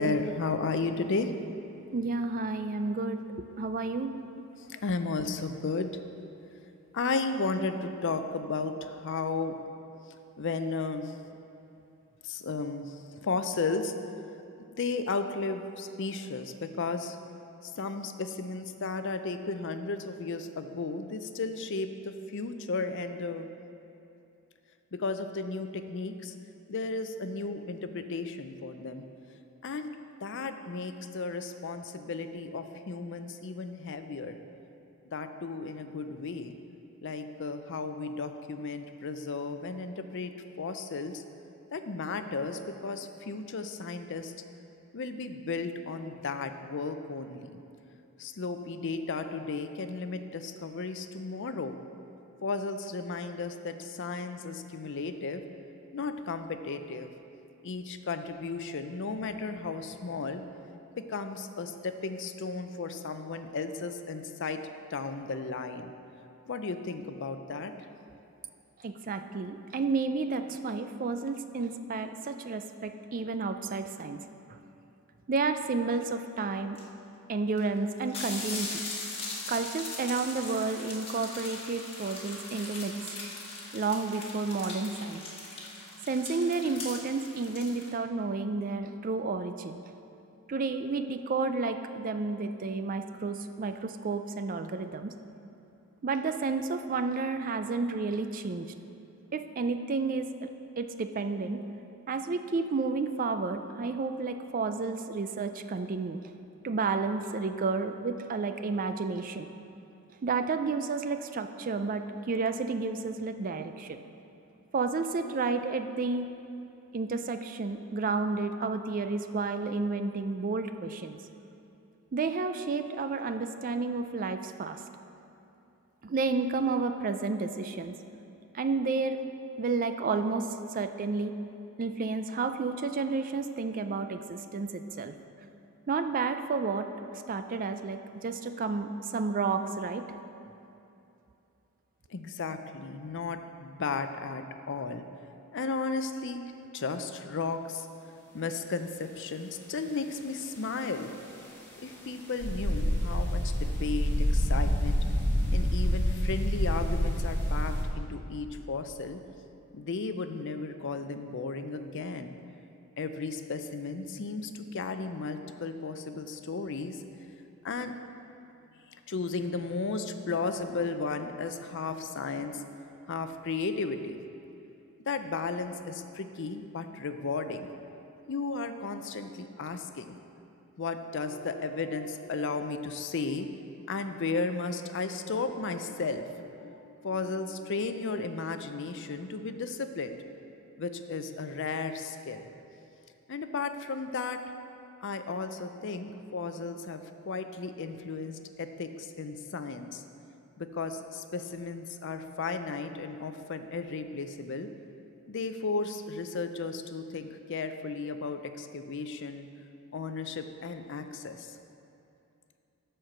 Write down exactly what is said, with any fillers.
And how are you today? Yeah, hi, I'm good. How are you? I am also good. I wanted to talk about how when uh, s- um, fossils they outlive species because some specimens that are taken hundreds of years ago they still shape the future and uh, because of the new techniques there is a new interpretation for them, and that makes the responsibility of humans even heavier, that too in a good way, like uh, how we document, preserve, and interpret fossils. That matters because future scientists will be built on that work only. Sloppy data today can limit discoveries tomorrow. Fossils remind us that science is cumulative, not competitive. Each contribution, no matter how small, becomes a stepping stone for someone else's insight down the line. What do you think about that? Exactly. And maybe that's why fossils inspire such respect even outside science. They are symbols of time, endurance, and continuity. Cultures around the world incorporated fossils into medicine long before modern science, sensing their importance even without knowing their true origin. Today, we decode like them with the micros- microscopes and algorithms, but the sense of wonder hasn't really changed. If anything is it's dependent. As we keep moving forward, I hope like fossils research continue to balance rigor with uh, like imagination. Data gives us like structure, but curiosity gives us like direction. Fossils sit right at the intersection, grounded our theories while inventing bold questions. They have shaped our understanding of life's past. They income our present decisions, and they will like almost certainly influence how future generations think about existence itself. Not bad for what started as like just a come some rocks, right? Exactly, not bad at all. And honestly, just rocks misconception still makes me smile. If people knew how much debate, excitement, and even friendly arguments are packed into each fossil, they would never call them boring again. Every specimen seems to carry multiple possible stories, and choosing the most plausible one is half science, half creativity. That balance is tricky but rewarding. You are constantly asking, what does the evidence allow me to say, and where must I stop myself? Fossils train your imagination to be disciplined, which is a rare skill. And apart from that, I also think fossils have quietly influenced ethics in science because specimens are finite and often irreplaceable. They force researchers to think carefully about excavation, ownership, and access.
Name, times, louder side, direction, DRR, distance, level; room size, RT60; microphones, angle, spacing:
voice 1, 0.0-1.3 4.6-5.9 6.9-9.6 10.4-11.1 12.2-13.9 14.7-17.2 17.6-23.5 24.9-26.3 26.7-29.1 29.6-29.9 30.2-34.4 35.1-36.5 37.0-41.2 41.7-44.3 44.9-47.6 48.2-51.8 52.4-55.4 55.9-57.1 57.6-60.4 61.0-64.6 64.9-65.9 66.5-67.7 142.1-145.0 145.5-146.4 146.7-147.9 148.3-151.1 151.8-155.0 155.5-159.2 159.7-162.3 163.0-167.0 167.6-167.9 168.9-172.6 173.1-174.2 175.0-177.7 178.3-180.1 180.8-183.5 183.9-190.2 190.8-192.5 193.3-194.4 195.0-200.0 200.6-204.7 205.3-209.5 209.9-211.6, left 4 dB, 55° left, 8 dB, 0.5 m, -34 dB
voice 2, 1.9-3.2 3.5-4.1 68.8-74.2 75.3-76.8 77.3-78.9 79.5-82.9 83.7-85.2 86.1-89.8 90.5-95.1 96.0-98.7 99.3-100.5 100.8-101.6 102.1-106.2 106.6-109.5 110.2-114.0 114.7-116.3 116.9-121.2 122.1-124.8 126.0-127.9 128.5-129.2 129.6-130.5 130.7-131.3 131.8-135.1 135.9-140.0, right 4 dB, 40° right, 8 dB, 0.4 m, -31 dB
sound 1, 76.7-76.8 77.6-77.7 77.9-87.9, left 3 dB, 25° left, 1.5 m, -40 dB
sound 2, 152.4-157.8, equal, 10° left, 1.2 m, -27 dB
12.5 x 4.5 x 6.5 m, 2.7 s
head